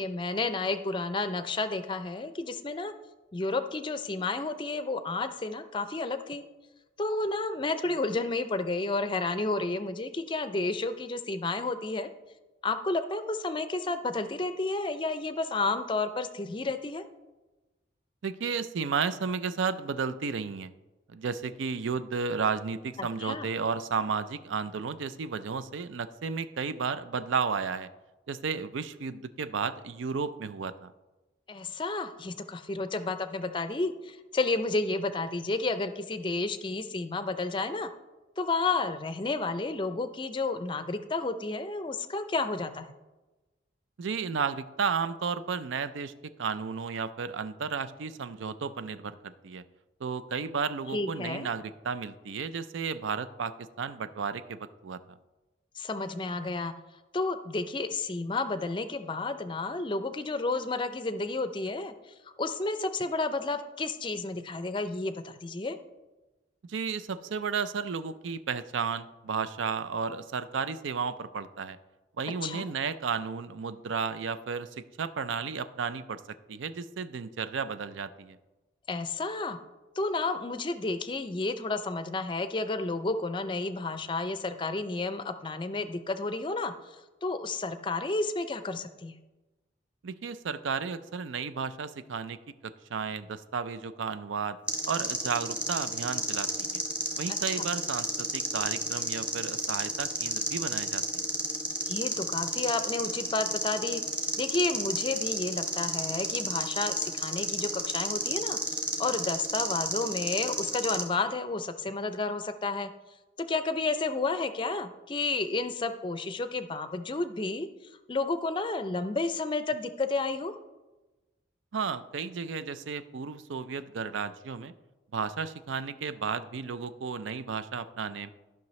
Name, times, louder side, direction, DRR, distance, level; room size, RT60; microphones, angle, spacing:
voice 1, 0.0-2.9 3.3-6.4 7.0-12.1 12.6-17.0 23.0-23.5 31.5-37.9 38.4-42.9 50.9-51.5 55.8-56.7 57.1-61.9 62.4-65.8 72.4-72.7 78.9-79.6 80.0-87.0 87.2-89.2 97.5-97.6 101.9-104.0 104.4-108.6 109.0-112.9 113.4-117.7 118.1-120.5, left 3 dB, 25° left, 10 dB, 0.4 m, -31 dB
voice 2, 18.2-20.7 21.1-27.9 28.3-30.9 44.0-46.1 46.4-49.6 50.0-55.2 66.7-71.8 72.2-74.7 75.0-76.2 76.5-78.4 90.0-92.4 92.6-94.6 94.9-96.8 97.2-101.3 121.7-124.7 125.1-128.3, right 5 dB, 90° right, 13 dB, 0.5 m, -33 dB
sound 1, 94.7-111.0, equal, 5° right, 0.9 m, -32 dB
13.0 x 5.8 x 3.1 m, 1.1 s
head